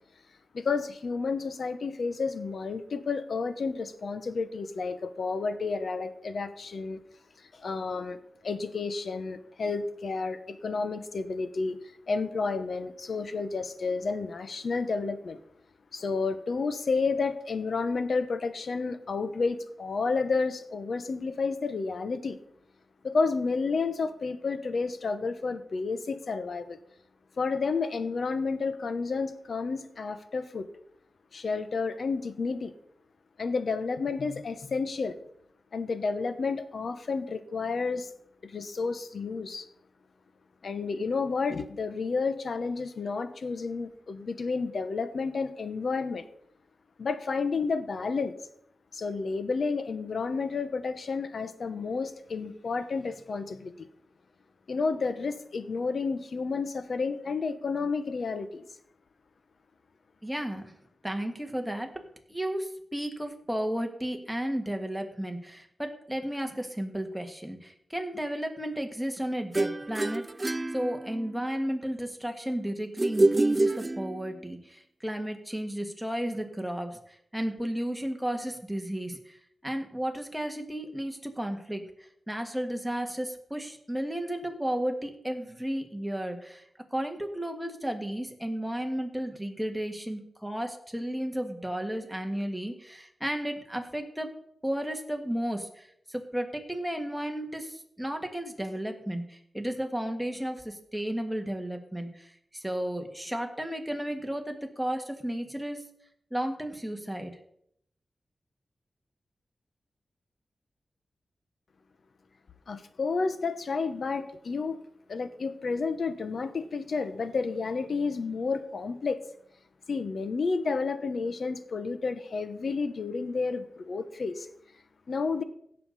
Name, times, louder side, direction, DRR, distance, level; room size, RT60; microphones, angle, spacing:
voice 1, 0.5-7.0 7.5-11.8 12.1-15.4 15.9-22.4 23.0-26.8 27.4-30.7 31.3-32.7 33.4-35.2 35.7-38.1 38.4-39.7 40.6-46.3 47.0-48.3 48.9-53.9 54.7-58.6 112.7-114.8 115.1-119.2 119.9-124.5 125.1-125.4, left 4 dB, 70° left, 11 dB, 0.9 m, -31 dB
voice 2, 60.2-60.7 61.0-61.9 62.3-70.2 70.7-79.4 79.6-81.8 82.3-86.6 86.9-94.3 94.6-105.9 106.3-107.3, right 1 dB, 5° right, 4 dB, 1.8 m, -33 dB
sound 1, 69.5-71.5 73.0-74.5, right 2 dB, 25° right, 0.3 m, -27 dB
16.5 x 6.8 x 4.1 m, 0.70 s
wide cardioid pair, 75°, 0 cm